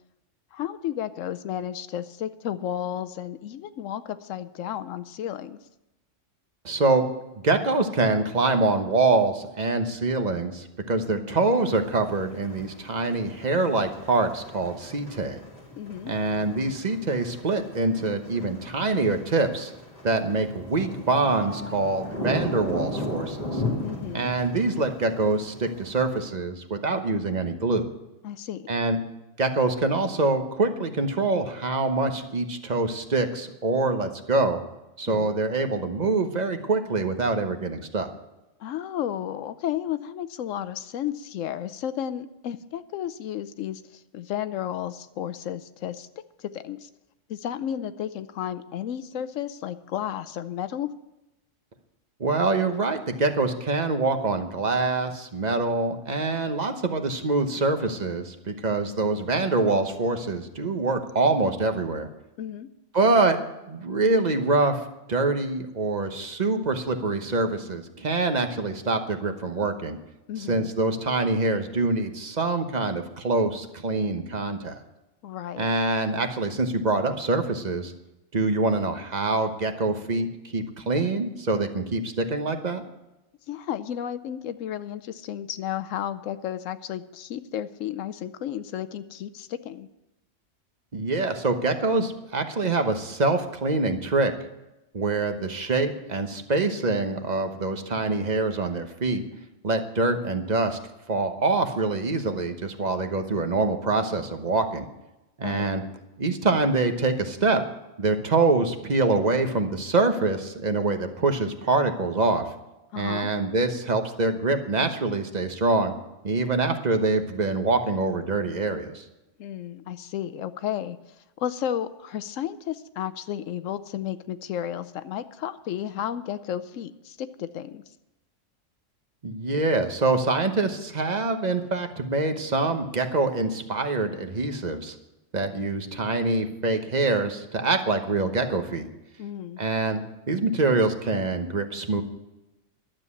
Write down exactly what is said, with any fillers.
How do geckos manage to stick to walls and even walk upside down on ceilings? So, geckos can climb on walls and ceilings because their toes are covered in these tiny hair like parts called setae. Hmm. And these setae split into even tinier tips that make weak bonds called van der Waals forces. Hmm. And these let geckos stick to surfaces without using any glue. I see. And geckos can also quickly control how much each toe sticks or lets go, so they're able to move very quickly without ever getting stuck. Oh, okay. Well, that makes a lot of sense here. So then, if geckos use these van der Waals forces to stick to things, does that mean that they can climb any surface like glass or metal? Well, you're right. The geckos can walk on glass, metal, and lots of other smooth surfaces because those van der Waals forces do work almost everywhere. Hmm. But really rough, dirty, or super slippery surfaces can actually stop their grip from working, Hmm. since those tiny hairs do need some kind of close, clean contact. Right. And actually, since you brought up surfaces, do you want to know how gecko feet keep clean so they can keep sticking like that? Yeah, you know, I think it'd be really interesting to know how geckos actually keep their feet nice and clean so they can keep sticking. Yeah, so geckos actually have a self-cleaning trick where the shape and spacing of those tiny hairs on their feet let dirt and dust fall off really easily just while they go through a normal process of walking. Right. And each time they take a step, their toes peel away from the surface in a way that pushes particles off. Uh-huh. And this helps their grip naturally stay strong even after they've been walking over dirty areas. Hmm, I see. Okay. Well, so are scientists actually able to make materials that might copy how gecko feet stick to things? Yeah, so scientists have, in fact, made some gecko inspired adhesives that use tiny fake hairs to act like real gecko feet. Hmm. And these materials can grip smooth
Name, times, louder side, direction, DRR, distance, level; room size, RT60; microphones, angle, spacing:
voice 1, 0.5-5.6 15.8-16.1 23.8-24.3 28.2-28.6 35.1-35.3 38.6-46.1 46.4-46.9 47.3-50.9 62.4-62.7 70.3-70.7 75.2-75.7 83.5-89.9 102.8-102.9 105.4-105.7 112.9-113.3 119.4-121.0 121.4-127.8 139.2-139.6, left 10 dB, 85° left, 12 dB, 1.0 m, -33 dB
voice 2, 6.6-7.1 7.4-15.4 16.1-19.7 20.0-23.6 24.1-27.9 28.7-29.0 29.4-34.6 35.0-38.1 52.2-62.1 62.9-63.4 63.7-70.0 70.4-74.7 75.6-77.9 78.3-82.8 90.9-94.3 94.9-99.2 99.6-100.8 101.1-104.8 105.4-105.8 106.2-107.6 108.0-112.5 113.0-115.9 116.2-119.0 129.2-134.9 135.3-138.9 139.6-142.0, right 3 dB, 35° right, 7 dB, 1.1 m, -25 dB
sound 1, 11.4-26.3, left 1 dB, 30° left, 1.9 m, -36 dB
12.0 x 7.7 x 8.4 m, 0.96 s
omnidirectional pair, 1.3 m